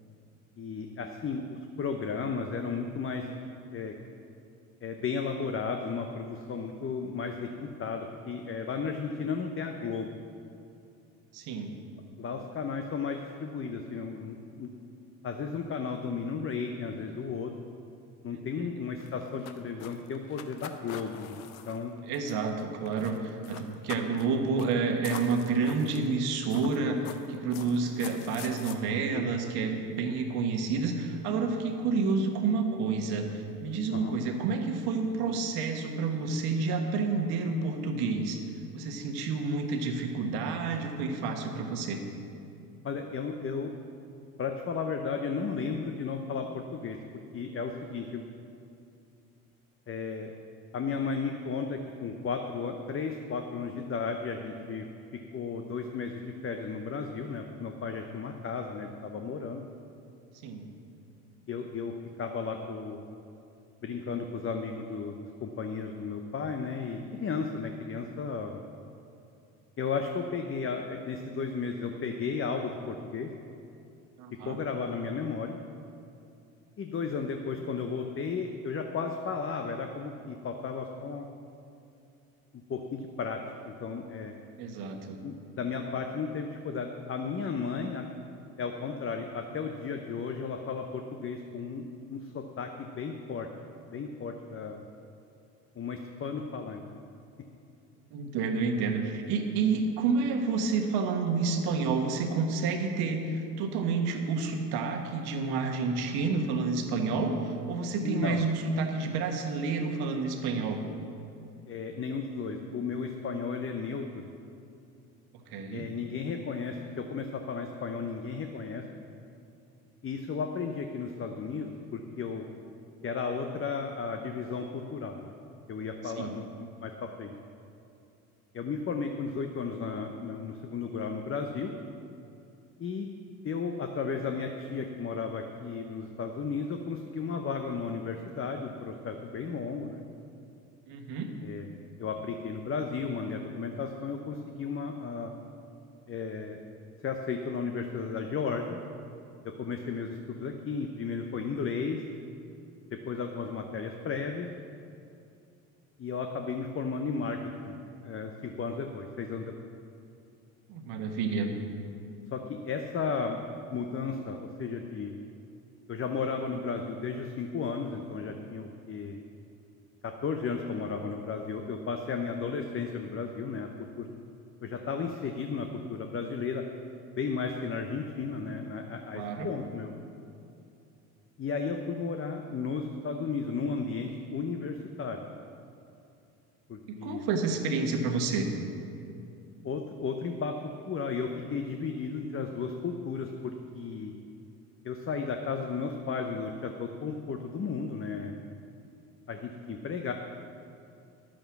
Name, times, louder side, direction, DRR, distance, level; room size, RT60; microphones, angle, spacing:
voice 1, 0.6-3.3 3.7-3.9 4.8-10.1 12.2-14.7 15.2-17.5 18.2-21.9 29.1-29.3 33.9-34.1 42.8-43.7 44.4-47.0 47.3-48.3 49.9-50.3 50.7-54.9 55.3-59.6 61.5-63.0 63.8-68.6 69.8-73.3 74.4-75.6 76.8-81.3 82.7-84.3 85.2-88.0 88.6-93.5 93.9-94.8 95.8-96.8 108.0-108.4 111.7-114.3 115.7-118.8 120.0-122.5 123.0-125.3 125.7-127.3 128.5-131.7 132.8-133.1 133.4-140.1 141.4-141.7 142.0-145.3 146.1-146.6 147.0-148.8 149.4-152.0 152.9-154.5 156.0-157.4 157.6-159.5 162.3-163.4 163.7-165.2 165.9-169.2 170.0-174.1 174.6-176.6 177.2-180.0 181.4-185.2 186.7-187.2 189.6-190.6 190.8-194.1 194.8-198.3 199.3-200.1, left 5 dB, 30° left, 4 dB, 0.9 m, -34 dB
voice 2, 11.3-11.7 18.3-18.7 22.1-38.4 38.7-42.0 60.4-60.6 74.2-74.6 84.6-85.2 98.1-110.8 115.5-115.9 126.2-126.3 140.9-141.3 160.7-161.5 179.1-179.5 186.9-188.5, right 4 dB, 60° right, 4 dB, 1.5 m, -29 dB
sound 1, 19.0-22.6 22.9-23.2 23.4-24.3 24.6-24.7 25.0-26.1 26.5-28.8, left 10 dB, 75° left, 0.8 m, -43 dB
11.0 x 8.9 x 6.0 m, 2.6 s
hypercardioid pair, 65°, 43 cm